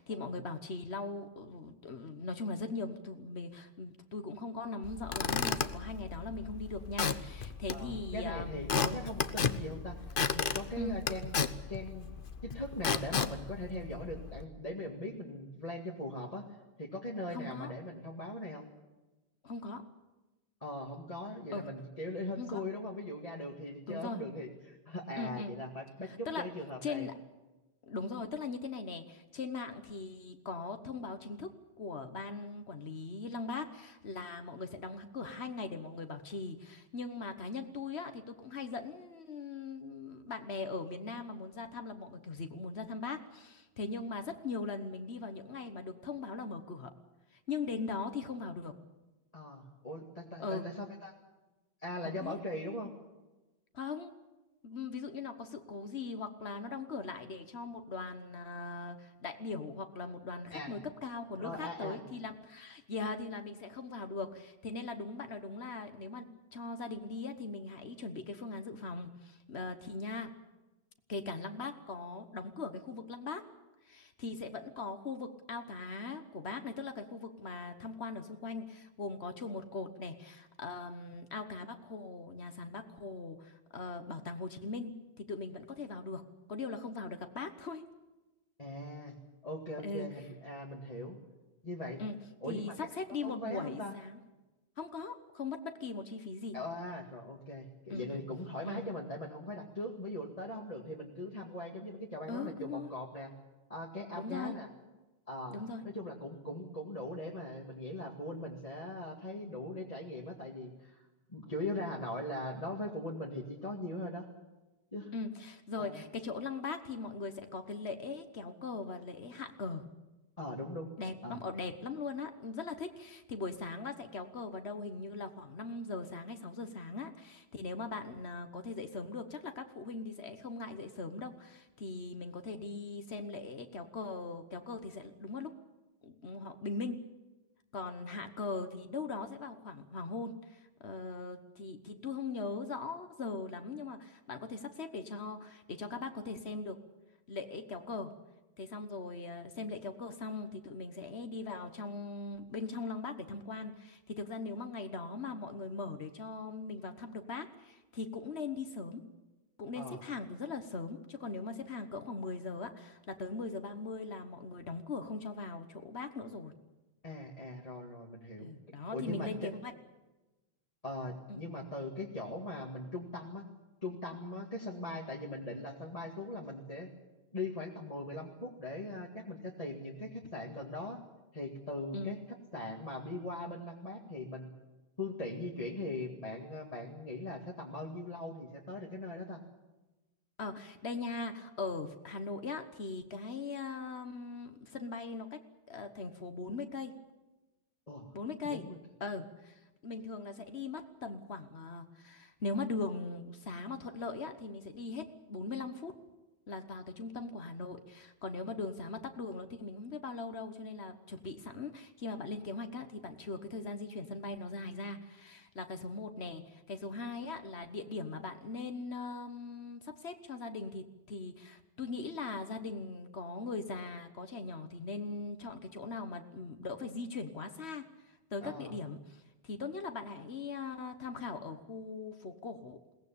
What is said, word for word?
thì mọi người bảo trì lau, nói chung là rất nhiều. Tôi, mình, tôi cũng không có nắm rõ được, mình sẽ có hai ngày đó là mình không đi được nha. Thế thì cái này thì có cái thông tin gì không ta? Có cái ừ. trang trang chính thức nào để mà mình có thể theo dõi được, để mình biết mình plan cho phù hợp á, thì có cái nơi không nào có. mà để mình thông báo cái này không? Không có. Ờ không có, vậy ừ. là mình kiểu lên hên xui đúng không? Ví dụ ra đường thì chơi, không được thì à ừ, ừ. vậy là phải bắt chước cái trường hợp trên... này. Đúng rồi, tức là như thế này nè, trên mạng thì có thông báo chính thức của ban quản lý Lăng Bác là mọi người sẽ đóng cửa hai ngày để mọi người bảo trì. Nhưng mà cá nhân tôi á, thì tôi cũng hay dẫn bạn bè ở miền Nam mà muốn ra thăm, là mọi người kiểu gì cũng muốn ra thăm Bác. Thế nhưng mà rất nhiều lần mình đi vào những ngày mà được thông báo là mở cửa, nhưng đến đó thì không vào được. À, ủa, tại, tại, ừ. tại sao vậy ta? À là do bảo trì đúng không? Không, ví dụ như nó có sự cố gì hoặc là nó đóng cửa lại để cho một đoàn đại biểu hoặc là một đoàn khách mới cấp cao của nước à, khác à, tới à. thì làm yeah, thì là mình sẽ không vào được. Thế nên là đúng, bạn nói đúng là nếu mà cho gia đình đi á, thì mình hãy chuẩn bị cái phương án dự phòng. À, thì nha, kể cả Lăng Bác có đóng cửa cái khu vực Lăng Bác thì sẽ vẫn có khu vực ao cá của Bác này, tức là cái khu vực mà tham quan ở xung quanh, gồm có chùa Một Cột này, uh, ao cá Bác Hồ, nhà sàn Bác Hồ, uh, bảo tàng Hồ Chí Minh, thì tụi mình vẫn có thể vào được, có điều là không vào được gặp Bác thôi. À ok ok, ừ. à mình hiểu như vậy. Ừ. Ủa, thì sắp xếp đi một buổi sáng không có, không mất bất kỳ một chi phí gì. À rồi ok, vậy ừ. thì cũng thoải mái cho mình, tại mình không phải đặt trước. Ví dụ tới đó không được thì mình cứ tham quan, giống như cái chợ bán ừ, là chùa Một Cột nè, à, cái ao cá nè, à, đúng rồi. Nói chung là cũng cũng cũng đủ để mà mình nghĩ là phụ huynh mình sẽ thấy đủ để trải nghiệm á. Tại vì chủ yếu ra Hà Nội là đối với phụ huynh mình thì chỉ có nhiêu thôi đó. Ừ. Rồi à. Cái chỗ Lăng Bác thì mọi người sẽ có cái lễ kéo cờ và lễ hạ cờ. Ờ à, đúng đúng. Đẹp lắm, à. ở đẹp lắm luôn á, rất là thích. Thì buổi sáng nó sẽ kéo cờ vào đâu hình như là khoảng năm giờ sáng hay sáu giờ sáng á. Thì nếu mà bạn uh, có thể dậy sớm được, chắc là các phụ huynh thì sẽ không ngại dậy sớm đâu. Thì mình có thể đi xem lễ kéo cờ. Kéo cờ thì sẽ đúng vào lúc họ bình minh. Còn hạ cờ thì đâu đó sẽ vào khoảng hoàng hôn. Uh, thì thì tôi không nhớ rõ giờ lắm, nhưng mà bạn có thể sắp xếp để cho để cho các bác có thể xem được lễ kéo cờ. Thế xong rồi xem lễ kéo cờ xong thì tụi mình sẽ đi vào trong bên trong Lăng Bác để tham quan. Thì thực ra nếu mà ngày đó mà mọi người mở để cho mình vào thăm được Bác thì cũng nên đi sớm, cũng nên ờ. xếp hàng từ rất là sớm. Chứ còn nếu mà xếp hàng cỡ khoảng mười giờ á, là tới mười giờ ba mươi là mọi người đóng cửa không cho vào chỗ Bác nữa rồi. À à rồi rồi mình hiểu. Đó. Ủa, thì mình lên kế hoạch. Ờ ừ. Nhưng mà từ cái chỗ mà mình trung tâm á, trung tâm á, cái sân bay, tại vì mình định là sân bay xuống là mình sẽ đi khoảng tầm mười mười lăm phút để uh, chắc mình sẽ tìm những cái khách sạn gần đó. Thì từ ừ. cái khách sạn mà đi qua bên Lăng Bác thì mình phương tiện di chuyển thì bạn bạn nghĩ là sẽ tầm bao nhiêu lâu thì sẽ tới được cái nơi đó ta? Ờ, đây nha, ở Hà Nội á thì cái uh, sân bay nó cách uh, thành phố bốn mươi cây. Ồ, bốn mươi cây. Ờ, mình thường là sẽ đi mất tầm khoảng uh, nếu mà đường xá mà thuận lợi á thì mình sẽ đi hết bốn mươi lăm phút là vào tới trung tâm của Hà Nội. Còn nếu mà đường xá mà tắc đường nữa thì mình không biết bao lâu đâu. Cho nên là chuẩn bị sẵn khi mà bạn lên kế hoạch á, thì bạn chừa cái thời gian di chuyển sân bay nó dài ra. Là cái số một này. Cái số hai á, là địa điểm mà bạn nên uh, sắp xếp cho gia đình thì, thì tôi nghĩ là gia đình có người già, có trẻ nhỏ thì nên chọn cái chỗ nào mà đỡ phải di chuyển quá xa tới các à. địa điểm. Thì tốt nhất là bạn hãy uh, tham khảo ở khu phố cổ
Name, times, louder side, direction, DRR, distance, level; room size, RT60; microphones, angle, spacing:
voice 1, 0.0-9.0 10.8-11.0 17.3-17.7 19.4-19.8 21.5-21.7 22.4-22.6 23.9-24.2 25.2-25.5 26.1-26.5 26.8-27.1 27.8-31.5 31.8-46.9 47.3-48.7 50.4-50.7 52.0-52.4 53.7-54.1 54.6-70.3 71.1-73.5 73.8-86.2 86.5-87.8 89.8-90.1 92.0-92.2 92.5-94.2 94.8-96.6 97.9-98.2 98.6-98.9 102.3-102.9 104.1-104.5 105.5-105.8 115.1-119.9 121.0-135.6 136.0-137.0 137.7-146.8 147.3-148.1 148.6-159.0 159.6-166.5 168.4-169.7 171.3-171.4 181.9-182.2 190.4-195.4 195.7-197.0 198.1-198.7 199.0-205.9 206.5-232.8, left 4 dB, 85° left, 8 dB, 1.5 m, -40 dB
Squeak / Wood, 4.8-14.4, left 6 dB, 55° left, 1.1 m, -35 dB
voice 2, 7.7-11.3 11.7-12.1 12.4-16.4 16.8-18.7 20.6-27.1 49.3-51.1 51.8-52.9 60.5-60.7 61.4-62.0 88.6-89.1 89.4-91.2 91.6-92.0 92.4-92.6 92.9-93.9 96.5-103.3 103.7-104.7 105.3-114.3 114.9-115.1 115.8-116.0 120.4-120.9 121.2-121.4 159.7-160.0 167.0-168.5 168.9-169.5 170.8-173.4 173.8-176.9 177.3-181.0 181.3-182.2 182.5-184.5 185.0-189.4 197.9-198.1 198.4-198.8 228.4-228.8, left 1 dB, 35° left, -2 dB, 2.2 m, -40 dB
21.5 x 18.5 x 8.6 m, 1.1 s
omnidirectional pair, 1.1 m